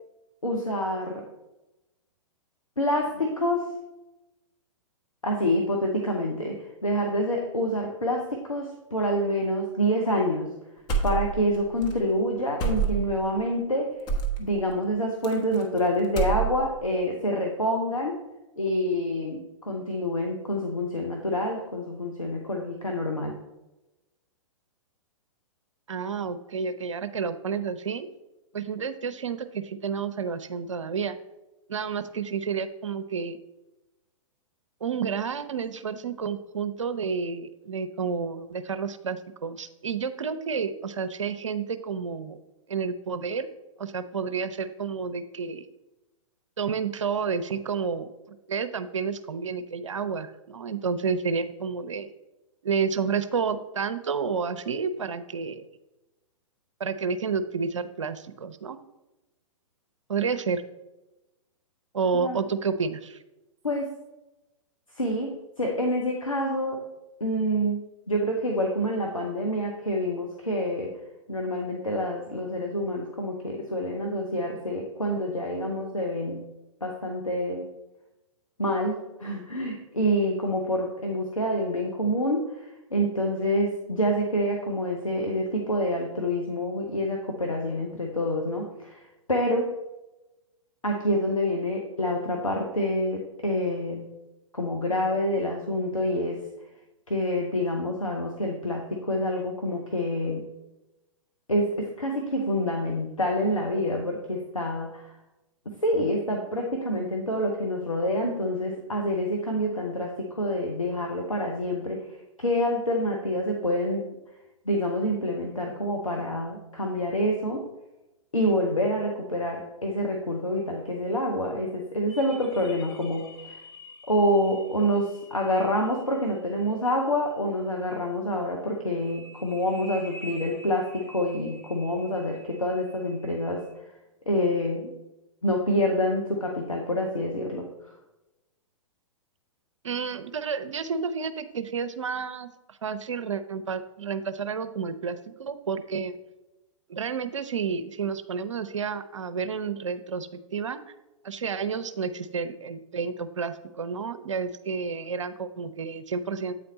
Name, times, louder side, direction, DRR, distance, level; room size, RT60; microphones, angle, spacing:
voice 1, 0.4-1.2 2.8-3.7 5.2-10.5 11.0-14.0 14.4-18.2 18.6-23.4 62.1-62.4 63.6-63.9 64.9-66.8 67.2-67.8 68.1-70.9 71.3-76.5 76.8-77.7 78.6-89.0 89.3-89.7 90.8-94.1 94.5-96.4 97.1-100.5 101.5-105.1 105.7-112.1 112.4-114.1 114.7-117.7 118.3-123.6 124.1-133.6 134.3-134.9 135.4-137.7, equal, 85° left, 0 dB, 0.9 m, -27 dB
sound 1, 10.9-11.6 11.8-12.0 12.6-13.2 14.1-14.4 15.2-15.8 16.0-16.8, right 5 dB, 25° left, 1.0 m, -27 dB
voice 2, 25.9-28.1 28.5-31.2 31.7-33.4 34.8-42.4 42.7-43.5 43.8-45.7 46.6-52.1 52.6-55.7 56.8-58.8 60.1-60.6 61.9-63.2 139.8-146.2 146.9-150.9 151.2-156.5, right 6 dB, 70° right, 11 dB, 0.6 m, -30 dB
sound 2, 122.1-127.6 129.0-133.7, equal, 45° left, 1.4 m, -48 dB
8.3 x 4.3 x 4.1 m, 1.0 s
figure-of-eight pair, 110°, 17 cm